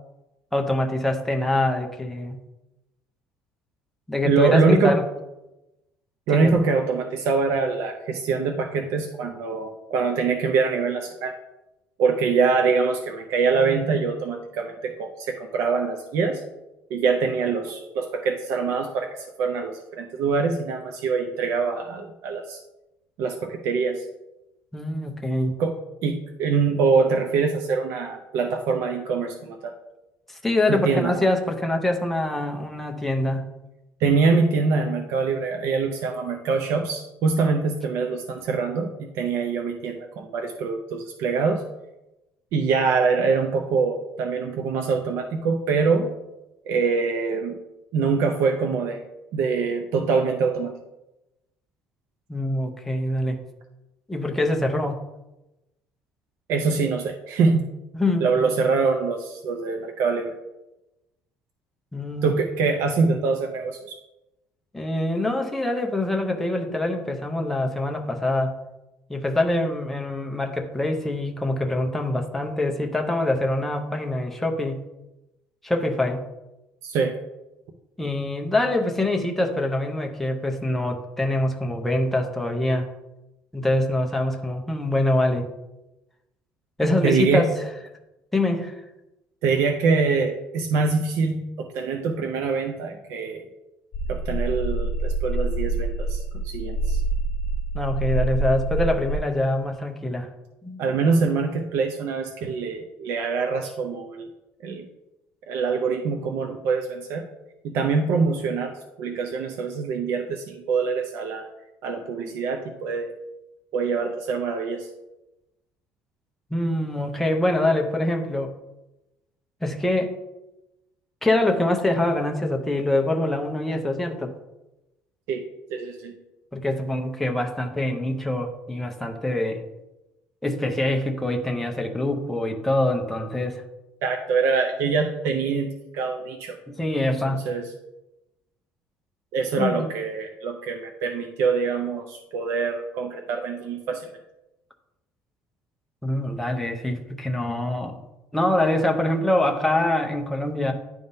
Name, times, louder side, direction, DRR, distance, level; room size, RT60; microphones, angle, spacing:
voice 1, 0.5-2.4 4.1-5.0 6.3-6.5 24.7-25.5 30.3-33.4 52.3-53.4 54.1-55.0 57.9-58.7 61.9-62.3 64.7-68.5 69.1-74.8 75.6-76.2 78.0-82.9 83.5-85.5 86.8-87.7 88.3-88.8 97.7-100.3 100.6-100.8 116.5-118.5 119.6-120.2 121.2-124.3 126.5-129.6 130.4-133.6 136.7-137.4 139.6-139.9 146.0-148.0 148.3-150.7, left 1 dB, 5° left, 2 dB, 0.7 m, -24 dB
voice 2, 4.2-5.0 6.3-11.3 12.0-16.4 16.9-22.6 23.2-24.1 25.6-25.8 26.0-29.7 30.7-31.1 34.0-41.6 42.5-46.1 46.7-47.6 47.9-49.0 49.3-50.7 56.5-57.7 58.2-60.3 62.2-64.0 76.8-77.1 87.0-87.5 89.4-93.5 94.1-97.0 100.8-104.3 104.6-104.8 105.5-107.2 107.6-108.7 109.0-111.5 111.8-113.1 113.7-114.9 125.3-125.5 125.7-126.1 134.0-136.6 137.2-137.7 139.3-144.1, right 4 dB, 65° right, 3 dB, 0.6 m, -24 dB
sound 1, 93.9-99.2, right 2 dB, 45° left, 0.7 m, -26 dB
10.5 x 3.5 x 2.7 m, 0.97 s
cardioid pair, 160°, 5 cm